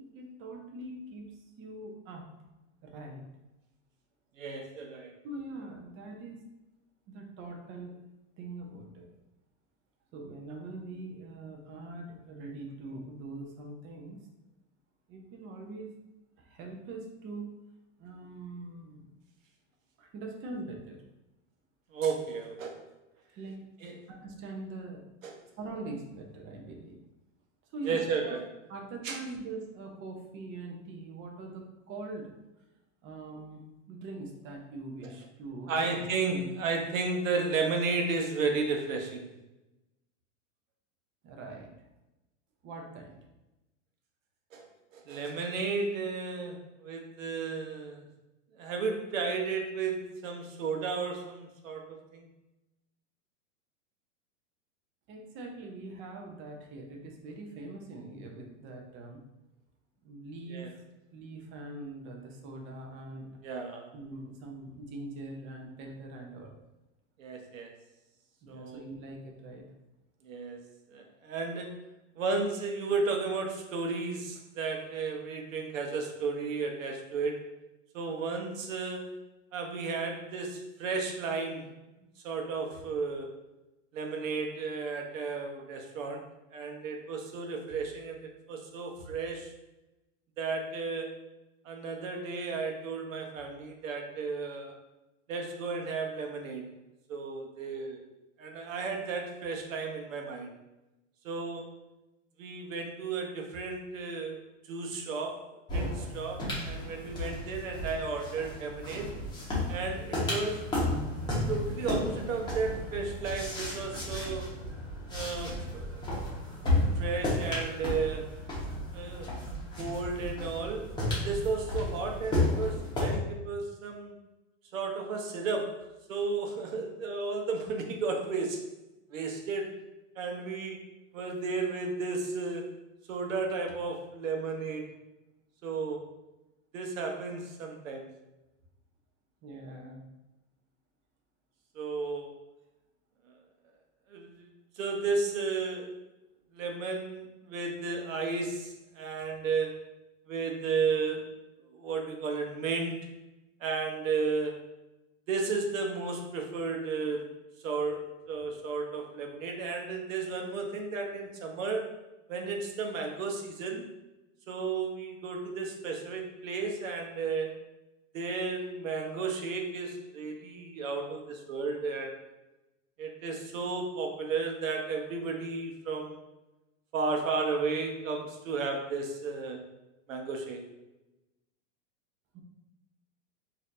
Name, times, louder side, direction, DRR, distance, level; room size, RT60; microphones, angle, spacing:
voice 1, 0.0-2.2 2.8-3.2 5.2-6.4 7.1-8.0 8.4-9.1 10.1-14.3 15.1-15.9 16.4-17.5 18.0-19.1 20.0-21.0 23.3-23.7 24.1-25.0 25.6-27.0 27.6-28.4 28.7-32.3 33.0-36.5 41.2-41.7 42.6-43.2 55.1-59.2 60.0-60.8 61.1-63.4 63.9-66.6 68.4-69.7 139.4-140.0 182.3-182.4, right 2 dB, 30° right, 1 dB, 0.6 m, -43 dB
voice 2, 4.4-5.1 21.9-22.8 23.8-24.0 25.2-25.3 27.8-28.4 29.0-29.2 35.7-39.3 44.5-48.0 48.6-52.2 60.5-60.7 63.4-63.9 67.2-67.7 68.5-68.8 70.2-70.6 70.9-71.8 72.1-77.5 77.9-79.2 79.5-81.7 82.2-83.3 83.9-89.5 90.4-91.3 91.6-94.7 95.3-96.7 97.1-98.0 98.4-100.5 101.2-101.7 102.4-109.1 109.7-110.7 111.5-114.5 115.1-116.2 117.0-118.4 118.9-124.2 124.7-128.6 129.1-129.7 130.2-130.8 131.1-132.7 133.1-134.9 135.6-136.1 136.7-138.1 141.7-142.3 144.1-144.5 144.8-145.9 146.5-150.0 150.3-151.3 151.6-153.2 153.6-154.6 155.3-157.3 157.6-161.9 162.3-163.9 164.5-167.6 168.1-172.2 173.0-176.2 176.9-179.6 180.1-180.6, right 4 dB, 90° right, 3 dB, 0.8 m, -33 dB
sound 1, 105.7-123.2, left 1 dB, 10° left, 1.0 m, -33 dB
4.1 x 2.7 x 2.5 m, 0.99 s
supercardioid pair, 135°, 38 cm